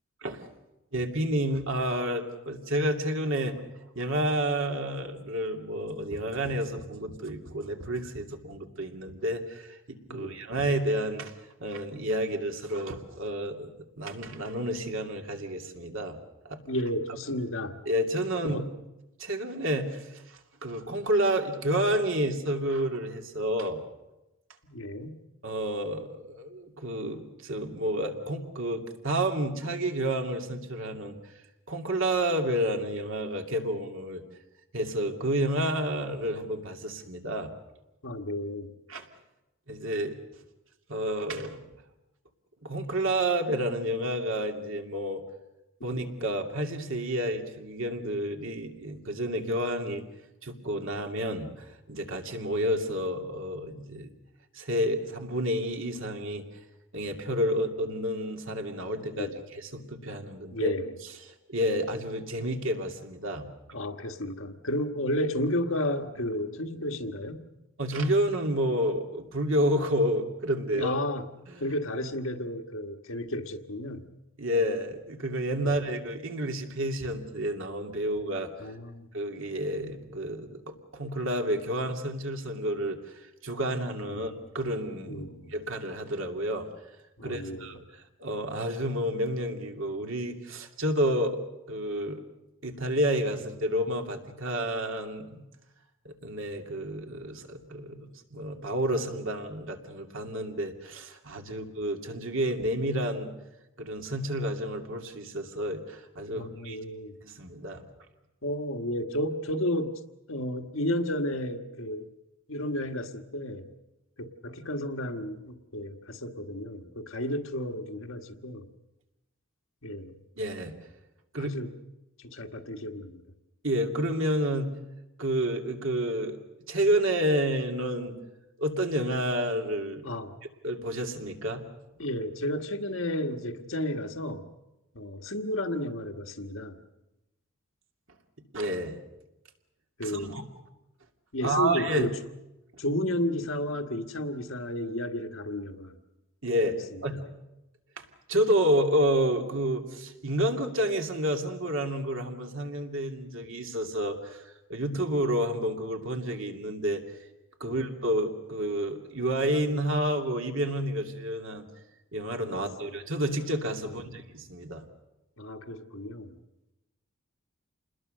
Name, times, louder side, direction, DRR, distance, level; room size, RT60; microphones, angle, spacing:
voice 1, 0.9-3.6 3.9-11.3 11.6-13.7 14.0-16.2 16.4-16.6 17.9-18.6 19.2-23.8 25.4-31.2 31.7-34.2 34.7-37.5 38.9-39.1 39.7-40.2 40.9-41.7 42.6-45.2 45.8-50.0 50.4-54.1 54.5-56.4 56.9-60.7 61.5-63.5 67.8-71.0 71.5-71.7 74.4-78.5 79.1-86.7 87.2-91.4 91.7-92.2 92.6-95.4 96.0-103.3 103.8-106.8 107.2-107.9 120.4-120.8 121.3-121.6 123.6-124.7 125.2-126.4 126.7-128.2 128.6-130.1 130.6-131.6 138.5-139.0 140.0-140.4 141.4-142.1 146.4-147.1 148.0-157.0 157.6-161.6 162.1-164.8, equal, 60° right, 3 dB, 2.6 m, -30 dB
voice 2, 16.7-17.8 18.4-18.6 24.6-25.2 38.0-38.7 59.2-59.3 60.5-61.0 63.7-67.4 70.7-71.3 71.6-74.1 75.6-75.8 78.6-79.1 84.1-84.3 85.1-85.5 87.2-87.8 106.3-107.1 108.4-110.0 110.3-112.1 112.5-113.7 114.2-118.7 119.8-120.1 121.4-121.7 122.2-123.2 130.0-130.3 132.0-134.4 134.9-136.8 140.0-140.4 141.3-142.1 142.8-146.0 146.9-147.2 157.6-157.8 162.5-162.9 163.8-164.0 165.4-166.4, left 1 dB, 65° left, 5 dB, 1.5 m, -32 dB
28.0 x 21.0 x 6.7 m, 0.97 s
head